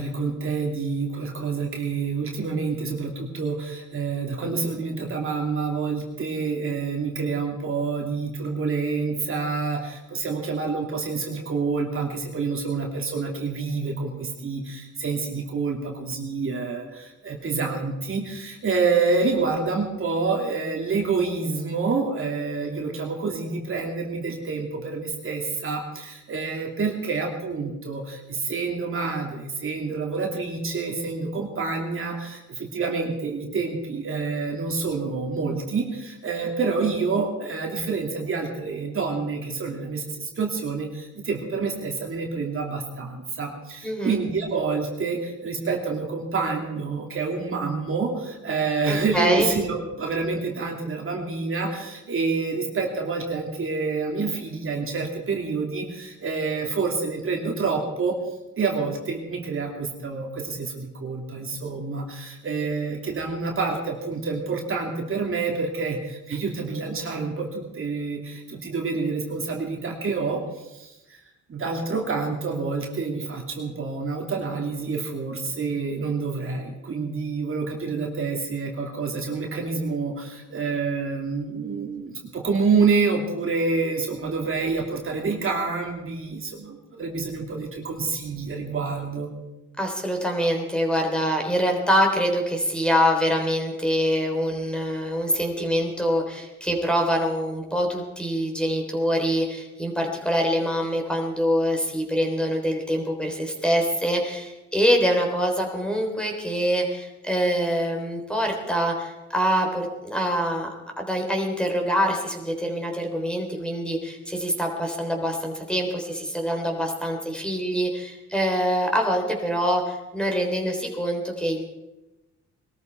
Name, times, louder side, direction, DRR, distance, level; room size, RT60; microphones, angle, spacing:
voice 1, 0.0-58.2 58.6-71.2 71.5-89.3, right 4 dB, 45° right, 1 dB, 2.7 m, -28 dB
voice 2, 43.8-44.2 48.9-49.5 89.8-110.7 111.0-121.7, equal, 5° left, 2 dB, 3.6 m, -25 dB
21.0 x 13.5 x 4.6 m, 1.0 s
cardioid pair, 90°, 30 cm